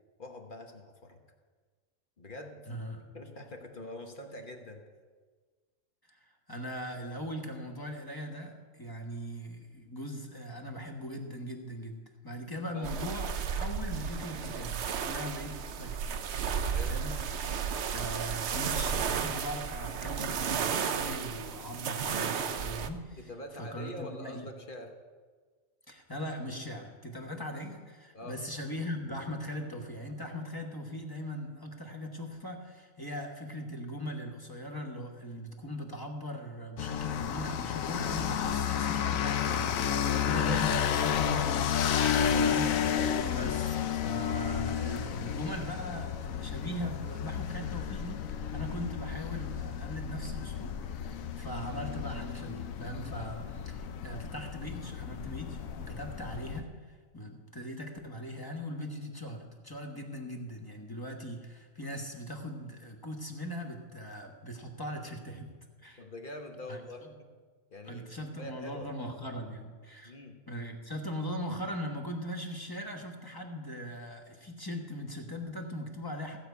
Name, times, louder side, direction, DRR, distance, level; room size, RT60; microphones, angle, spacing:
voice 1, 0.2-1.2 2.2-2.7 3.1-4.8 12.7-12.9 16.7-17.0 23.2-24.9 28.1-28.4 40.1-41.0 41.3-41.5 66.0-67.3 67.7-68.0 68.4-68.9 70.0-70.3, left 1 dB, 40° left, 4 dB, 1.2 m, -44 dB
voice 2, 2.7-3.0 6.1-16.0 16.4-17.2 17.9-23.2 23.6-24.5 25.9-41.7 42.4-56.7 57.1-65.5 65.8-66.0 66.7-67.1 67.8-70.1 70.5-76.4, equal, 15° left, 2 dB, 1.2 m, -40 dB
sound 1, 12.8-22.9, right 7 dB, 60° right, 0.9 m, -33 dB
sound 2, 36.8-56.6, left 8 dB, 90° left, 1.1 m, -32 dB
sound 3, 47.6-56.4, left 1 dB, 75° left, 2.3 m, -50 dB
15.0 x 5.0 x 8.2 m, 1.5 s
omnidirectional pair, 1.4 m